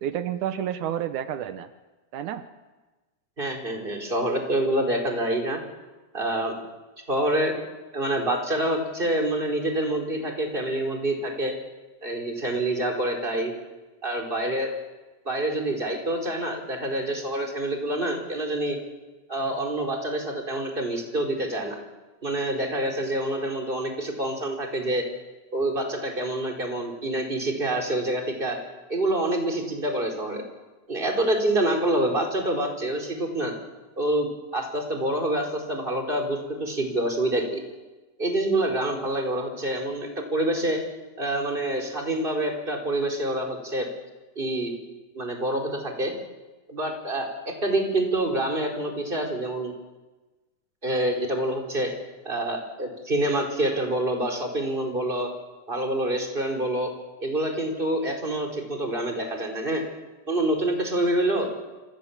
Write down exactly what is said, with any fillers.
তো এটা কিন্তু আসলে শহরে দেখা যায় না, তাই না? হ্যাঁ, হ্যাঁ, হ্যাঁ, শহরে তো এগুলো দেখা যায় না। আহ শহরে মানে বাচ্চারা হচ্ছে মানে নিজেদের মধ্যেই থাকে, ফ্যামিলির মধ্যেই থাকে, এই ফ্যামিলি যা করে তাই। আর বাইরে বাইরে যদি যাইতেও চায় না, দেখা যায় যে শহরের ফ্যামিলি গুলো না কেন জানি আহ, অন্য বাচ্চাদের সাথে তেমন একটা মিশতেও দিতে চায় না। মানে দেখা গেছে যে ওনাদের মধ্যে অনেক কিছু কনসার্ন থাকে যে ওই বাচ্চাটা কেমন না কেমন, কি না কি শিখে আসে ওই জায়গা থেকে। এগুলো অনেক বেশি চিন্তা করে শহরে। মানে এতটা চিন্তা না করলে হবে, বাচ্চা তো বাচ্চা, ও শিখুক না। ও আস্তে আস্তে বড় হবে, আস্তে আস্তে ভালোটা বুঝতে তো শিখবে, অসুবিধা কি? এই জিনিসগুলো গ্রামে ভালো লাগে। ওরা হচ্ছে এমন একটা পরিবেশে আহ, মানে স্বাধীনভাবে একটা পরিবেশে ওরা হচ্ছে ই মানে বড় হতে থাকে। বাট একটা দিক কিন্তু গ্রামে এখনো পিছিয়ে আছে, যেমন আহ, যেটা বলো হচ্ছে সিনেমা থিয়েটার বলো বা শপিং মল বলো, ভালো ভালো রেস্টুরেন্ট বলো, এগুলা কিন্তু এখনো ঠিকমতো গ্রামে দেখা যায় না। হ্যাঁ, কোনো নতুন একটা ছবি বের হইলো,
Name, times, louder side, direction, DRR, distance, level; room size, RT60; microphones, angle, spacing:
voice 1, 0.0-1.7 2.1-2.4, right 10 dB, 90° right, 9 dB, 1.7 m, -30 dB
voice 2, 3.4-5.6 6.1-6.5 7.1-7.5 7.9-11.5 12.0-13.5 14.0-14.7 15.2-18.8 19.3-21.8 22.2-25.1 25.5-28.6 28.9-30.4 30.9-33.5 34.0-34.3 34.5-37.6 38.2-40.8 41.2-43.9 44.4-44.7 45.1-46.1 46.7-49.7 50.8-51.9 52.2-55.3 55.7-56.9 57.2-59.8 60.3-61.5, right 1 dB, 10° right, 2 dB, 3.9 m, -26 dB
27.0 x 24.5 x 7.3 m, 1.2 s
omnidirectional pair, 5.0 m